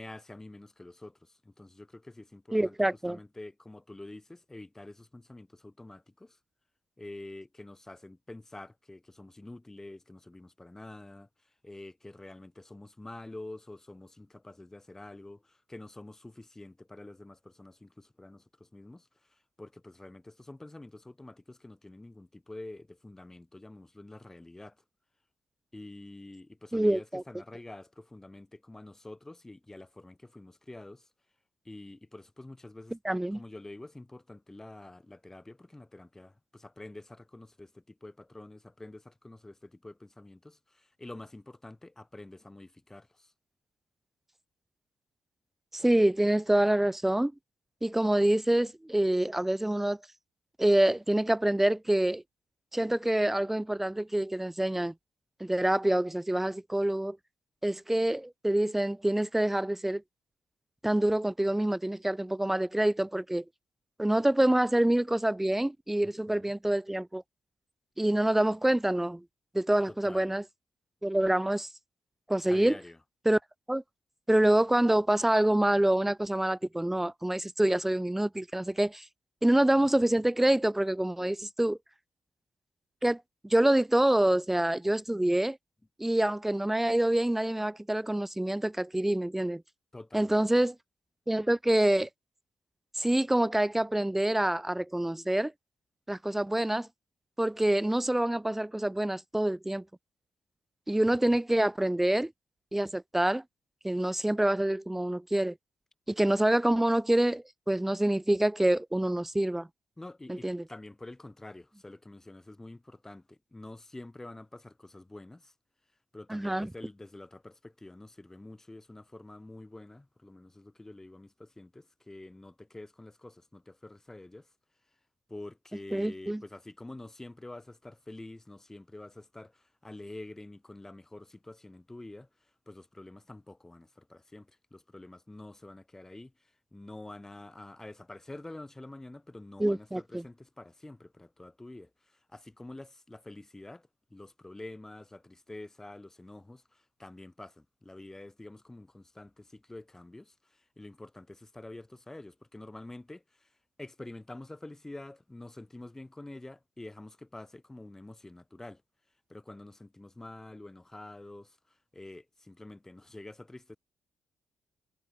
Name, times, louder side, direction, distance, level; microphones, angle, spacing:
voice 1, 0.0-2.7 3.1-6.4 7.0-24.8 25.7-31.1 31.6-32.9 33.3-43.3 66.3-66.5 69.9-70.3 72.5-73.0 89.9-90.6 110.0-115.5 116.1-124.5 125.3-153.5 153.8-158.8 159.3-163.8, left 2 dB, 15° left, 3.9 m, -47 dB
voice 2, 2.5-3.2 26.7-27.2 33.0-33.4 45.7-47.3 47.8-50.0 50.6-52.2 52.7-54.9 55.4-57.2 57.6-60.0 60.8-63.4 64.0-67.2 68.0-69.2 69.5-70.4 71.0-71.7 72.3-72.8 73.3-73.4 73.7-73.8 74.3-79.1 79.4-81.8 83.0-85.6 86.0-89.6 90.1-90.7 91.3-92.1 93.0-95.5 96.1-96.9 97.4-99.8 100.9-102.3 102.7-103.4 103.8-105.6 106.1-109.7 110.3-110.6 116.3-116.7 125.9-126.4 139.6-140.2, right 1 dB, 10° right, 0.5 m, -26 dB
cardioid pair, 85°, 3 cm